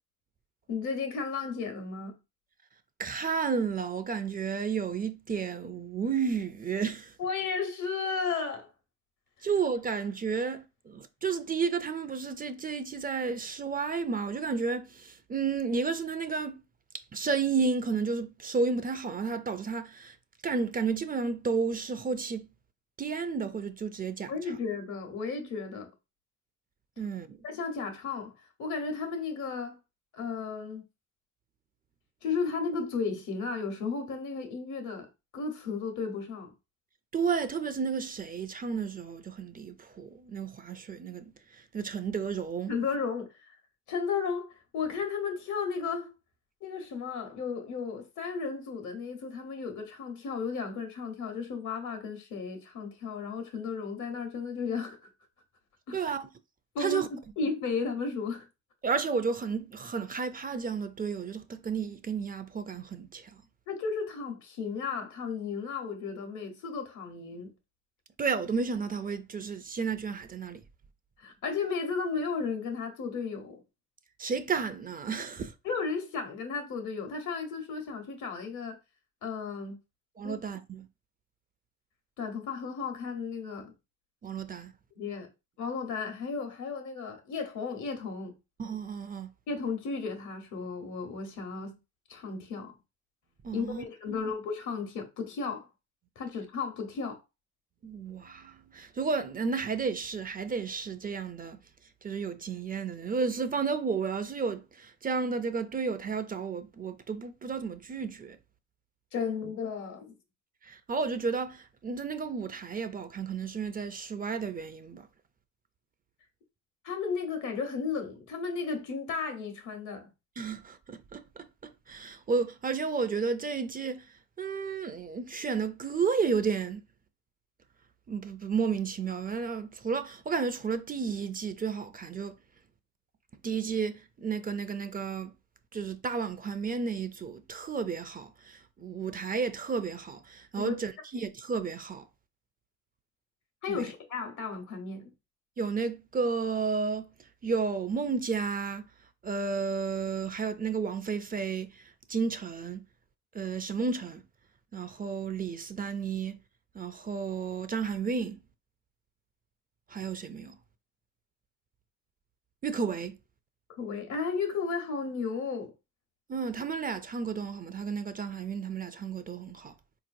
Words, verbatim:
你最近看浪姐了吗？看了，我感觉有一点无语。我也是。就我感觉，就是第一个，他们不是这这一季在室外嘛，我就感觉，嗯，一个是他那个声音可能就是收音不太好，然后他导致他感感觉基本上都是后期垫的，或者就直接假我也唱。觉得，我也觉得，嗯，那像假唱，我感觉他们那个，嗯、就是他那个嘴型啊，有时候跟那个音乐的歌词都对不上。对，特别是那个谁唱的时候就很离谱，那个划水那个那个陈德容。陈德容，陈德容，我看他们跳那个那个什么，有有三人组的那一次，他们有个唱跳，有两个人唱跳，就是娃娃跟谁唱跳，然后陈德容在那儿真的就想对啊，他就很，气飞，他们说。而且我就很很害怕这样的队友，就是他跟你跟你压迫感很强。他就是躺平啊，躺赢啊，我觉得每次都躺赢，对啊，我都没想到他会就是现在居然还在那里，而且每次都没有人跟他做队友，谁敢呢？没有人想跟他做队友。他上一次说想去找那个，嗯、王珞丹，短头发很好看的那个王珞丹，也王珞丹，还有还有那个叶童，叶童，哦哦叶童拒绝他说我我想要唱跳，哦哦哦，因为陈德容不唱跳不跳，他只唱不跳。哇！如果那还得是还得是这样的，就是有经验的人。如果是放在我，我要是有这样的这个队友，他要找我，我都不不知道怎么拒绝。真的。然后我就觉得，嗯他那个舞台也不好看，可能是因为在室外的原因吧。他们那个感觉很冷，他们那个军大衣穿的，我而且我觉得这一季，嗯，选的歌也有点，嗯不不莫名其妙。反正除了我感觉除了第一季最好看，就第一季那个那个那个就是大碗宽面那一组特别好，舞台也特别好，然后整体也特别好。还有谁啊？大碗宽面，有那个有孟佳，呃，还有那个王菲菲、金晨，呃，沈梦辰，然后李斯丹妮，然后张含韵，还有谁没有？郁可唯。可唯，哎，郁可唯好牛哦。嗯，他们俩唱歌都很好嘛，他跟那个张含韵他们俩唱歌都很好。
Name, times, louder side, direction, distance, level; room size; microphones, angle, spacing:
voice 1, 0.7-2.2 7.2-8.7 24.3-25.9 27.4-28.3 28.6-29.8 30.1-30.8 32.2-35.1 35.3-36.5 42.7-43.3 43.9-46.1 46.6-55.0 55.9-56.0 56.7-57.0 57.4-58.4 63.7-67.5 71.2-73.6 75.6-78.8 79.2-79.8 80.2-80.4 82.2-83.7 85.0-85.3 85.6-88.3 89.5-91.8 92.1-92.7 93.5-95.7 96.2-97.2 109.1-110.2 116.8-120.1 140.6-140.7 143.6-145.1 163.8-165.7, left 5 dB, 75° left, 1.2 m, -34 dB
voice 2, 3.0-7.2 9.4-16.6 16.9-20.2 20.4-22.5 23.0-24.3 27.0-27.4 37.1-42.8 55.9-56.3 56.8-57.1 58.8-63.3 68.2-70.6 74.2-75.5 80.2-80.9 84.2-84.7 88.6-89.3 93.4-94.3 97.8-101.6 102.0-108.4 110.6-115.1 120.4-126.8 128.1-132.4 133.4-135.3 135.7-142.0 143.7-143.8 145.6-147.1 147.4-148.9 149.2-152.8 153.3-154.2 154.7-156.4 156.7-158.4 159.9-160.6 162.6-163.2 166.3-169.7, right 5 dB, 30° right, 0.4 m, -32 dB
4.1 x 2.9 x 2.6 m
cardioid pair, 90°, 30 cm